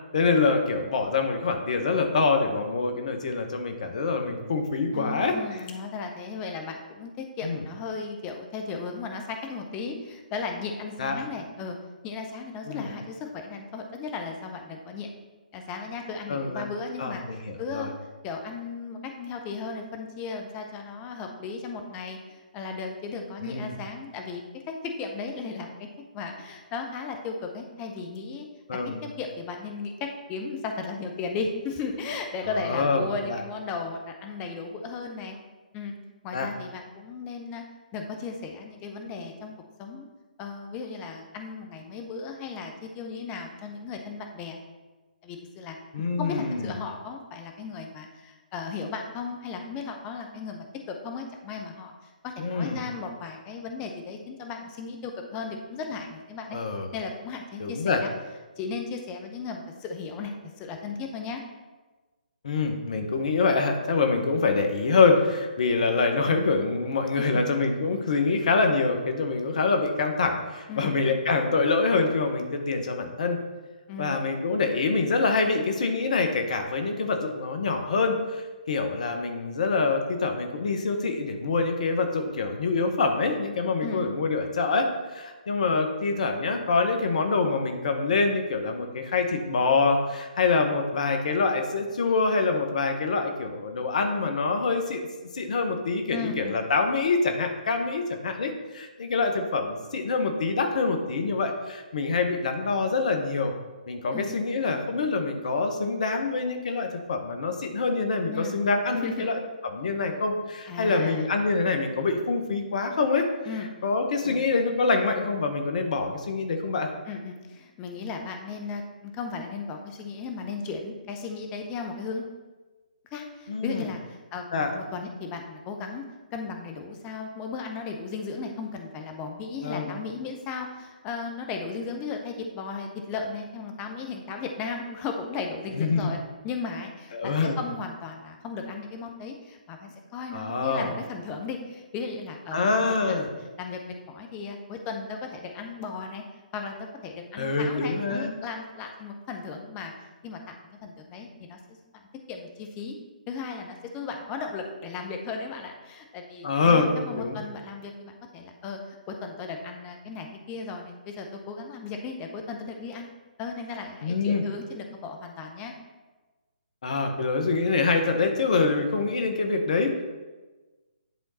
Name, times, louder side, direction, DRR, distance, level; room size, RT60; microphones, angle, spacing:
voice 1, 0.1-5.4 7.4-7.6 11.0-11.2 12.6-12.9 16.3-16.6 17.0-17.9 23.4-23.8 28.7-29.0 32.6-33.4 36.3-36.5 45.9-46.8 52.4-52.8 56.5-56.9 57.6-58.0 62.4-73.4 74.0-95.0 95.3-103.5 103.9-109.4 109.7-113.3 113.8-116.9 123.5-123.9 124.5-124.7 129.6-129.9 135.7-136.1 137.1-137.6 140.3-140.9 142.5-143.3 147.4-148.3 156.4-157.4 164.0-164.4 166.8-170.0, left 4 dB, 55° left, 5 dB, 1.2 m, -25 dB
voice 2, 4.9-11.8 12.0-15.1 15.5-17.2 17.6-17.9 18.2-25.9 26.1-28.5 29.2-35.4 35.7-35.9 36.2-37.6 37.9-39.5 39.8-40.1 40.4-44.6 45.2-45.8 46.2-50.6 51.0-56.6 56.9-58.1 58.6-60.3 60.6-61.4 67.2-67.4 70.7-71.0 73.9-74.2 83.8-84.0 96.1-96.6 104.1-104.3 108.3-108.6 109.0-109.3 110.7-111.3 113.5-113.7 114.2-114.4 117.0-122.3 123.1-126.0 126.3-136.2 136.4-143.3 143.6-143.8 144.1-146.2 146.5-149.9 150.2-151.8 152.3-153.0 153.3-163.1 163.4-165.7, left 4 dB, 20° left, 4 dB, 0.9 m, -36 dB
10.5 x 3.7 x 4.2 m, 1.2 s
figure-of-eight pair, 135°, 5 cm